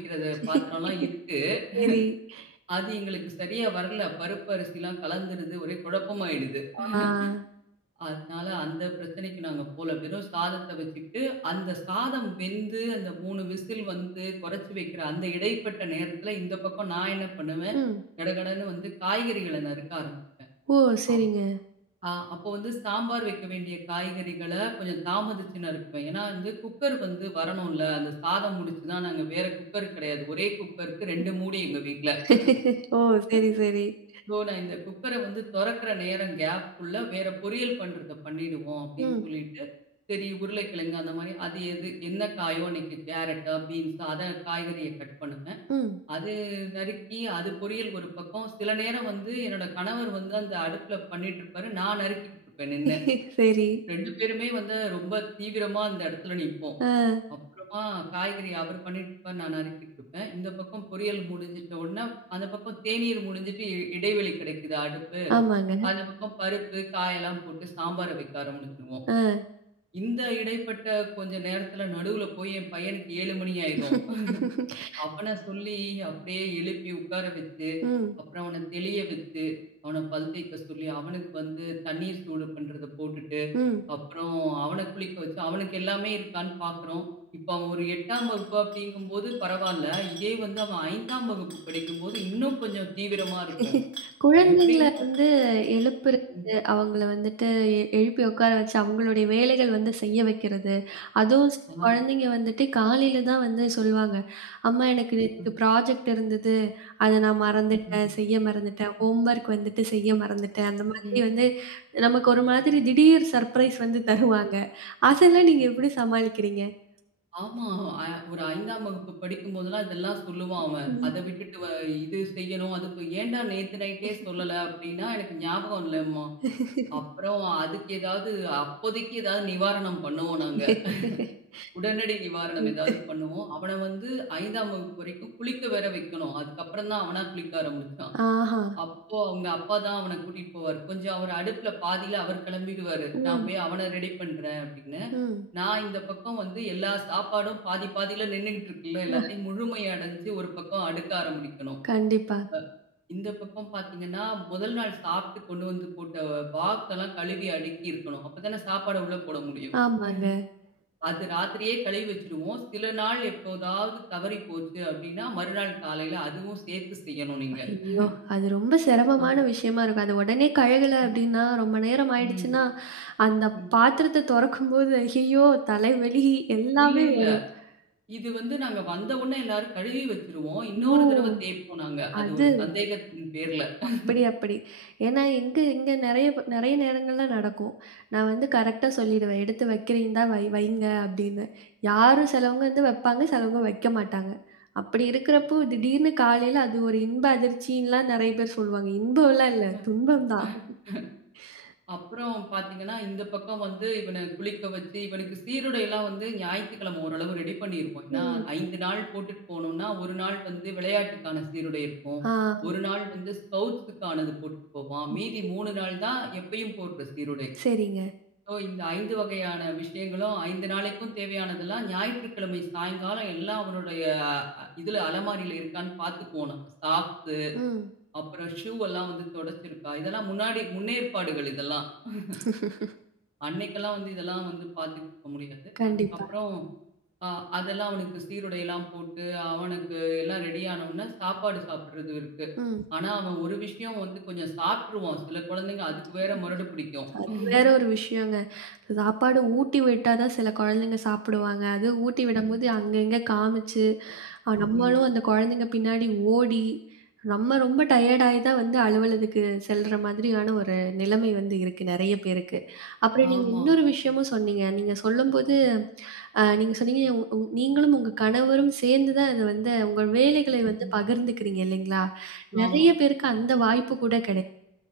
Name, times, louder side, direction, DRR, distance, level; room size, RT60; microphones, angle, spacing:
voice 1, 0.0-2.0 2.7-7.3 8.0-10.9 11.1-17.8 18.2-20.2 21.1-21.2 22.0-32.4 34.3-39.7 40.1-44.9 45.2-45.6 46.1-52.2 52.6-53.0 53.9-56.7 57.6-59.7 60.1-65.3 65.8-69.0 69.9-74.4 75.0-77.8 78.3-79.5 79.8-83.5 83.9-87.1 87.5-93.7 94.4-94.8 96.3-96.4 101.7-101.9 105.3-105.5 107.9-108.1 111.0-111.2 117.3-126.3 126.9-131.2 131.7-138.1 138.8-145.1 145.5-151.8 152.5-152.6 153.1-160.3 161.0-168.1 169.2-169.3 171.0-171.1 172.2-172.5 173.5-173.7 176.8-177.4 178.1-184.1 199.7-199.8 200.4-200.5 200.9-201.0 201.9-212.2 212.6-217.5 218.5-227.5 228.1-232.4 233.4-235.6 235.9-236.0 236.3-236.6 237.2-242.5 242.9-247.6 252.5-252.6 254.7-255.0 263.2-263.7 270.8-270.9 272.5-272.9, right 2 dB, 30° right, -1 dB, 1.6 m, -32 dB
voice 2, 1.8-2.1 6.7-7.4 17.7-18.0 20.7-21.6 32.3-33.9 39.0-39.2 45.7-46.0 53.0-53.8 56.8-57.2 65.3-65.9 69.1-69.4 73.8-74.0 74.4-75.0 77.8-78.1 83.5-83.8 93.6-93.8 94.2-96.2 96.5-101.6 101.8-105.3 105.6-116.7 120.9-121.1 124.0-124.1 126.4-126.9 130.7-130.8 131.5-131.7 132.6-133.0 138.1-138.8 143.1-143.5 145.1-145.5 149.1-149.3 151.8-152.5 159.7-160.4 167.7-177.4 180.8-181.4 182.1-182.7 184.1-194.4 194.8-200.5 201.5-201.7 208.1-208.4 212.2-212.7 217.6-218.1 227.5-227.9 232.5-232.9 235.8-236.3 242.6-242.8 247.1-256.8 257.2-274.4, right 5 dB, 80° right, 9 dB, 0.4 m, -23 dB
sound 1, 88.1-88.5 88.7-89.0 89.3-90.3 90.6-90.8 91.1-94.1 94.6-96.0, right 5 dB, 5° right, 1.8 m, -42 dB
13.0 x 6.5 x 3.2 m, 0.76 s
head